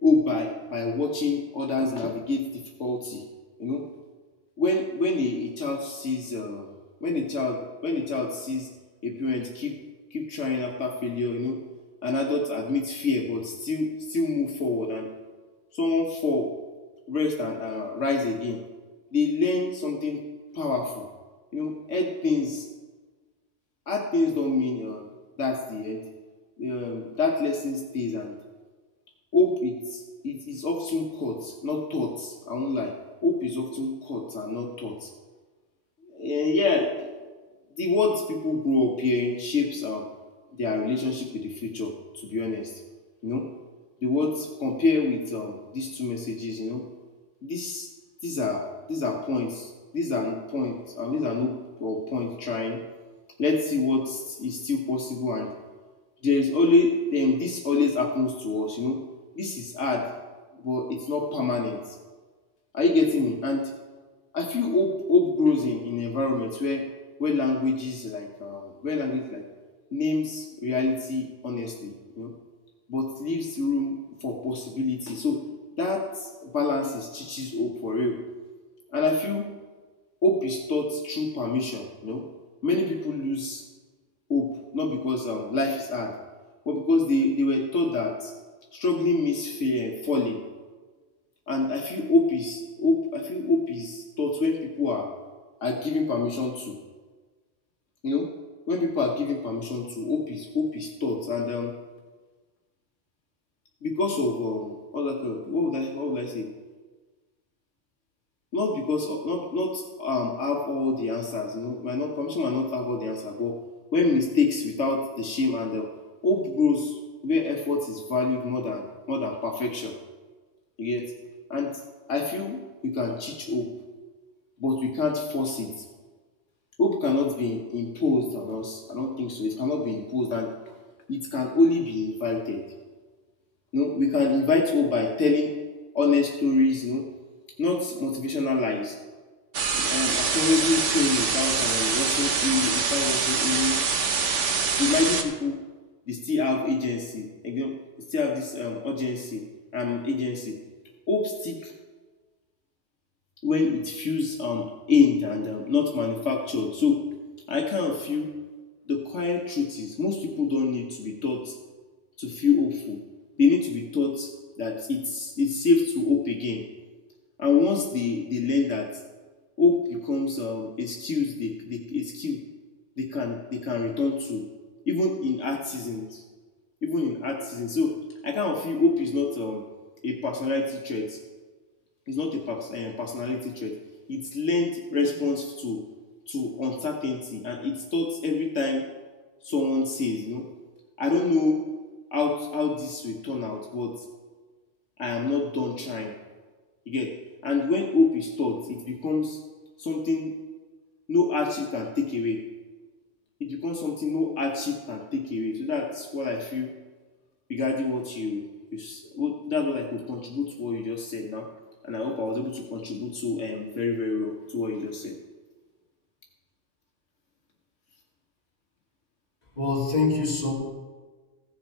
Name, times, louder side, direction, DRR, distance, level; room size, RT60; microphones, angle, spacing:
voice 1, 0.0-3.2 3.6-3.9 4.6-6.7 7.0-8.7 9.0-9.8 10.1-11.6 12.0-15.1 15.7-16.5 17.1-18.6 19.1-20.2 20.5-21.1 21.5-22.7 23.9-25.1 25.4-26.0 26.6-28.3 29.3-32.9 33.2-35.1 36.0-37.1 37.8-40.1 40.6-42.8 43.2-43.5 44.0-46.8 47.4-47.9 48.2-51.5 51.8-52.8 53.4-55.5 56.2-59.0 59.4-60.1 60.6-62.0 62.7-63.7 64.3-66.9 67.2-69.4 69.9-72.3 72.9-75.4 75.8-78.2 78.9-79.5 80.2-82.3 82.6-83.6 84.3-86.2 86.7-88.3 88.7-90.4 91.5-95.1 95.6-96.8 98.0-98.3 98.7-101.7 103.8-106.5 108.5-113.6 113.9-115.9 116.2-119.9 120.8-121.1 121.5-121.7 122.1-123.7 124.6-125.8 126.8-130.5 131.1-132.6 133.7-135.5 135.9-137.1 137.6-139.0 139.7-143.8 144.8-145.6 146.1-147.7 148.1-149.4 149.7-150.6 151.1-151.7 153.4-157.0 157.5-158.3 158.9-161.5 162.2-163.0 163.4-164.3 164.6-166.6 167.4-168.9 169.6-172.4 173.0-174.4 174.9-176.2 176.8-177.9 178.2-179.6 180.0-181.2 182.1-183.8 184.1-185.8 186.3-188.8 189.4-190.5 191.0-191.6 192.1-194.0 195.0-196.1 196.9-197.1 197.4-199.4 199.8-200.3 201.1-202.4 203.4-206.7 207.5-208.4 208.7-211.5 211.8-215.2, left 3 dB, 80° left, 1 dB, 1.3 m, -27 dB
sound 1, 139.5-145.2, right 5 dB, 75° right, 1.3 m, -25 dB
voice 2, 219.6-220.5, left 4 dB, 35° left, -4 dB, 2.5 m, -24 dB
15.5 x 7.2 x 4.4 m, 1.4 s
omnidirectional pair, 1.3 m